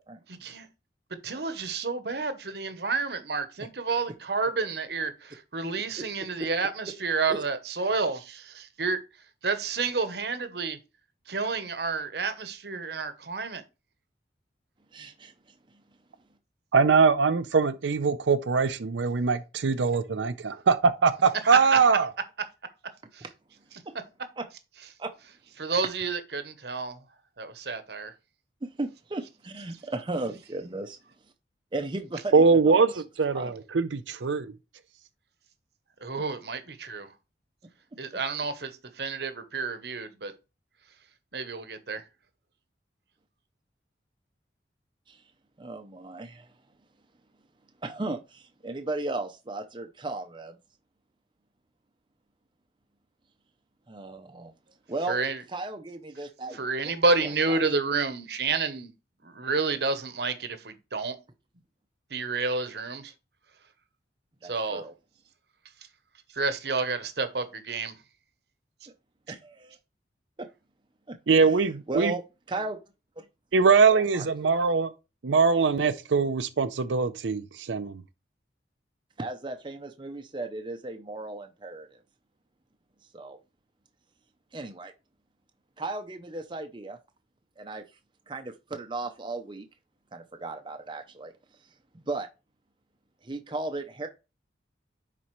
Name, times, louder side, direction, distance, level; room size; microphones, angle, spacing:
voice 1, 1.2-9.0 9.4-10.8 11.3-13.6 21.7-21.8 23.1-23.2 25.6-27.0 27.4-28.1 36.0-37.1 38.0-38.7 39.0-40.3 41.3-42.0 55.1-55.4 56.6-58.9 59.2-61.1 62.1-63.1 64.4-64.8 66.4-67.9, right 4 dB, 60° right, 0.9 m, -30 dB
voice 2, 14.9-15.8 23.9-24.0 24.4-24.5 25.0-25.1 28.6-31.0 31.7-33.0 33.3-33.5 45.1-45.2 45.6-46.5 47.8-50.6 53.9-54.5 54.9-55.2 55.5-56.9 57.2-57.6 64.4-64.9 69.3-69.8 70.4-70.5 71.1-71.6 71.9-72.2 72.5-72.8 73.2-73.3 73.9-74.3 79.2-82.0 83.1-83.4 84.5-84.9 85.8-87.0 87.6-87.8 88.3-89.7 90.1-91.3 91.6-92.3 93.2-94.1, right 2 dB, 25° right, 0.6 m, -36 dB
voice 3, 16.7-22.1 32.3-32.9 33.2-34.5 71.3-72.1 73.5-74.9 75.2-78.0, right 5 dB, 90° right, 0.5 m, -22 dB
10.0 x 4.1 x 3.1 m
head